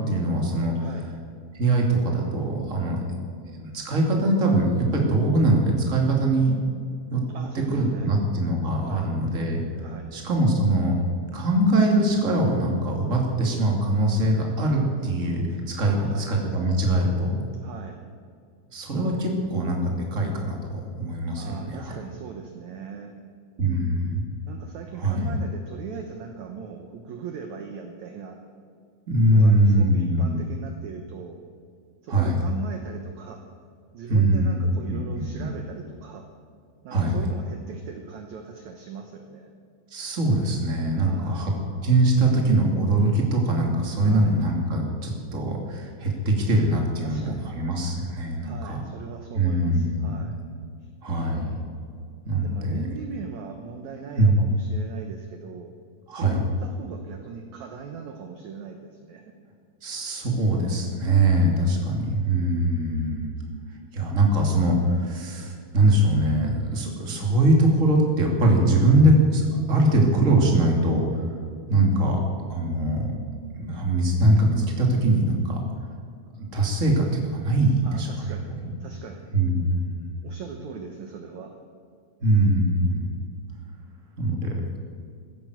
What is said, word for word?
っていうのは、その、エーアイ とかだと、あの、使い方に多分やっぱり道具なので、使い方によっあ、てくるなっていうのがあるので、はい。しかもその、考える力をなんか奪ってしまう可能性があるっていう使い使い方を間違えると、はい。それは結構なんかでかいかなと思いますよああ、ね。確かにそうですね。うん。なんか最近考はい。えないで、とりあえずなんかもうググればいいやみたいなうーのがすごく一般的ん。になっていると、そこで考はい。えたりとか、自うー分でなんかこういろいろ調べん。たりとか、なんかそういうのはい。が減ってきてる感じは確かにしますよね。そうですね。なんか発はい。見した時の驚きとかなんかそういうのはい。もなんかちょっと減ってきてるなっていうのも確かに。ありますよね、なんはい、か。それはそううー思います。はん。い。はい。なで、まあ、ので倫理面は問題ないのかもうん。しれないですけど、そはい。っち方が逆に課題なのかもしれないですね。そうですね、確かに。うーん。いや、なんかその、なんでしょうね、そそういうところってやっぱり自分で、すある程度苦労しないと、なんかあの、あ、みつ何か見つけた時になんか、達成感っていうのがないああ、でしょうから、やっ確かに。ぱり。確かに。うーん。おっしゃる通りですね、それは。うーん。なので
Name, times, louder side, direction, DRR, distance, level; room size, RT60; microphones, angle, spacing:
voice 1, 0.1-0.9 1.5-3.0 3.5-6.6 7.1-7.2 7.7-9.6 10.1-10.9 11.3-17.4 18.7-21.9 23.6-24.2 25.0-25.4 29.1-30.4 32.1-32.4 34.1-34.6 34.9-35.5 36.9-37.2 39.9-41.5 41.8-48.8 49.3-50.3 51.0-51.6 52.2-52.8 54.2-54.4 56.1-56.4 59.8-63.3 63.7-71.3 71.7-72.2 72.5-73.1 73.5-75.6 76.4-78.3 78.6-78.7 79.3-80.0 82.2-83.1 84.2-84.6, right 1 dB, 25° right, 0 dB, 2.4 m, -22 dB
voice 2, 7.3-8.1 8.8-9.1 9.8-10.2 15.8-16.3 17.6-18.0 21.3-23.2 24.5-28.4 29.3-31.4 32.0-33.5 33.9-36.3 36.8-39.5 41.0-41.5 44.0-44.3 47.0-47.5 48.4-50.4 52.3-55.7 56.1-59.3 77.8-78.5 78.8-79.3 80.2-81.6, right 6 dB, 65° right, 4 dB, 2.0 m, -39 dB
15.0 x 11.0 x 8.0 m, 2.3 s
omnidirectional pair, 4.3 m